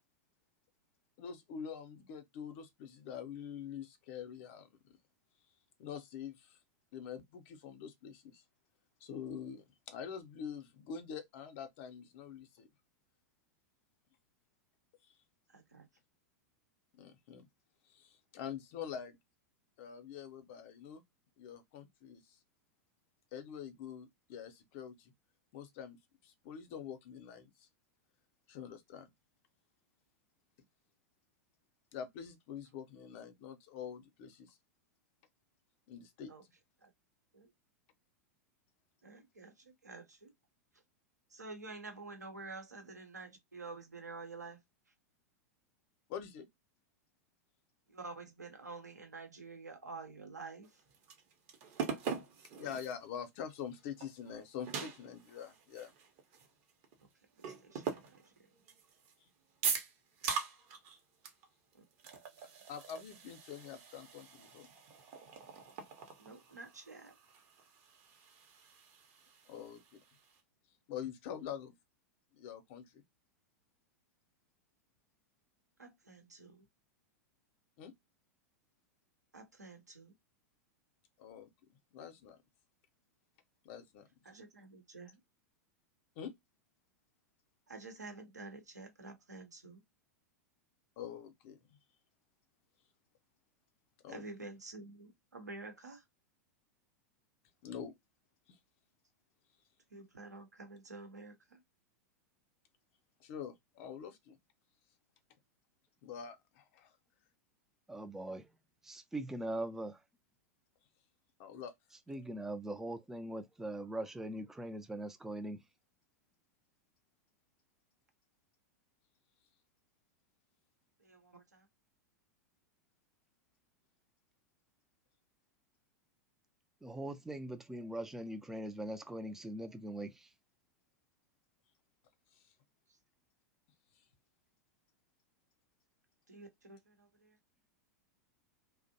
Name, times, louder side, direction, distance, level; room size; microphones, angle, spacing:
voice 1, 1.2-4.9 5.8-6.6 6.9-8.4 9.0-12.7 16.9-17.5 17.9-19.2 19.8-21.0 21.4-22.4 23.3-25.1 25.5-26.0 26.2-27.7 28.5-29.1 31.9-34.6 35.9-36.3 46.1-46.5 52.6-55.9 62.7-64.7 69.5-70.0 70.9-71.7 72.3-73.0 77.8-77.9 81.2-81.5 81.9-82.4 83.6-84.1 86.2-86.3 91.0-91.8 94.0-94.3 97.6-97.9 98.5-98.6 103.2-104.4 106.0-106.9 111.4-111.7 132.3-132.4, left 8 dB, 50° left, 0.6 m, -45 dB
voice 2, 15.5-15.9 36.3-36.9 37.3-37.5 39.0-40.3 41.3-44.6 47.9-50.8 57.4-58.5 61.7-61.8 66.2-67.2 75.8-76.7 79.3-80.1 84.2-85.2 87.7-89.8 94.1-96.0 99.9-101.6 121.0-121.7 132.9-133.0 136.3-137.4, right 3 dB, 85° right, 0.8 m, -49 dB
A walk in the woods, 50.6-53.1 53.5-53.6 54.0-57.0 57.4-59.1 59.6-61.0 61.2-61.5 61.7-70.4, right 6 dB, 45° right, 0.7 m, -43 dB
voice 3, 107.9-108.5 108.8-110.0 112.1-115.6 126.8-130.3, right 1 dB, 5° right, 0.3 m, -41 dB
2.5 x 2.0 x 2.6 m
figure-of-eight pair, 95°, 9 cm